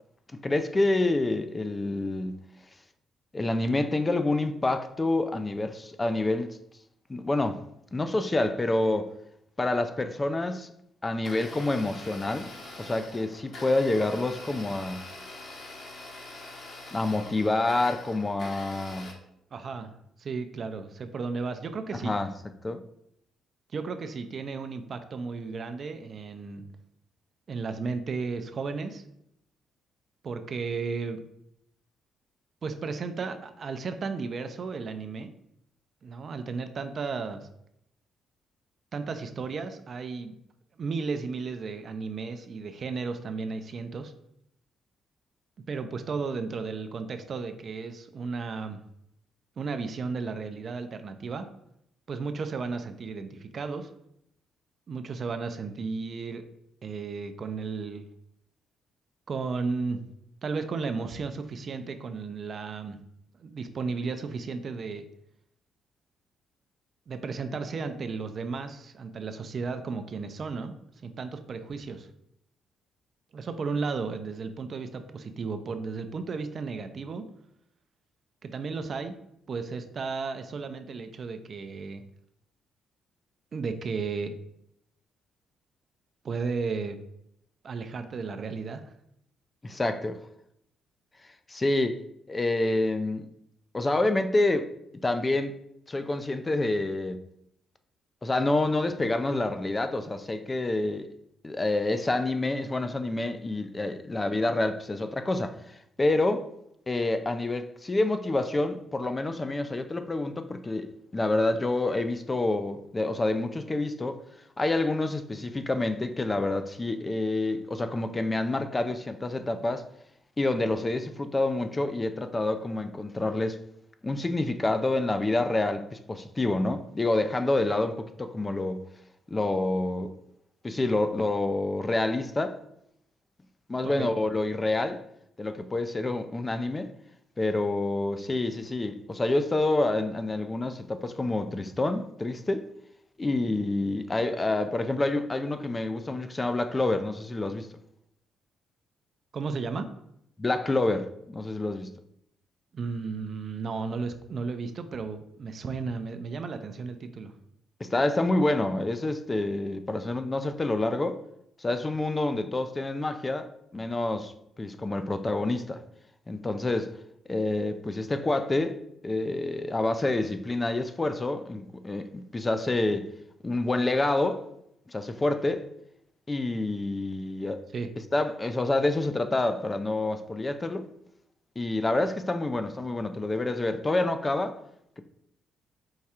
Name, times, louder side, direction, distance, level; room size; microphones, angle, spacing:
voice 1, 0.4-2.4 3.3-6.6 7.1-7.6 7.9-9.1 9.6-10.7 11.0-12.5 12.8-15.0 16.9-19.1 22.0-22.3 22.6-22.8 89.6-90.2 91.5-92.0 92.3-93.3 93.7-94.7 95.0-95.5 95.9-97.2 98.2-101.1 101.4-106.4 106.9-114.2 114.6-119.8 120.4-123.6 124.0-128.8 129.3-130.1 130.6-132.6 133.7-135.0 135.4-136.9 137.4-142.6 143.2-147.7 150.4-151.9 157.8-161.2 161.6-163.5 163.7-164.3 164.6-165.8 166.3-166.9 167.3-168.8 169.0-173.1 173.4-174.4 174.9-175.6 176.3-177.6 178.1-180.9 181.6-184.6 185.0-185.1, left 2 dB, 20° left, 0.3 m, -27 dB
Domestic sounds home sounds, 11.1-19.1, left 2 dB, 55° left, 1.3 m, -44 dB
voice 2, 19.5-19.9 20.2-22.1 23.7-26.6 27.5-29.0 30.2-31.2 32.6-35.3 36.0-37.5 38.9-40.3 40.8-44.1 45.7-48.8 49.6-51.5 52.1-53.9 54.9-56.4 56.8-58.1 59.3-60.0 60.4-63.0 63.4-65.0 67.1-70.7 71.0-72.1 73.3-77.2 78.4-79.2 79.5-82.0 83.5-84.3 86.2-87.0 87.6-88.8 133.8-134.1 149.3-149.9 152.7-157.3 177.7-177.9, right 4 dB, 50° right, 0.5 m, -34 dB
4.7 x 2.3 x 4.2 m
cardioid pair, 90°, 0 cm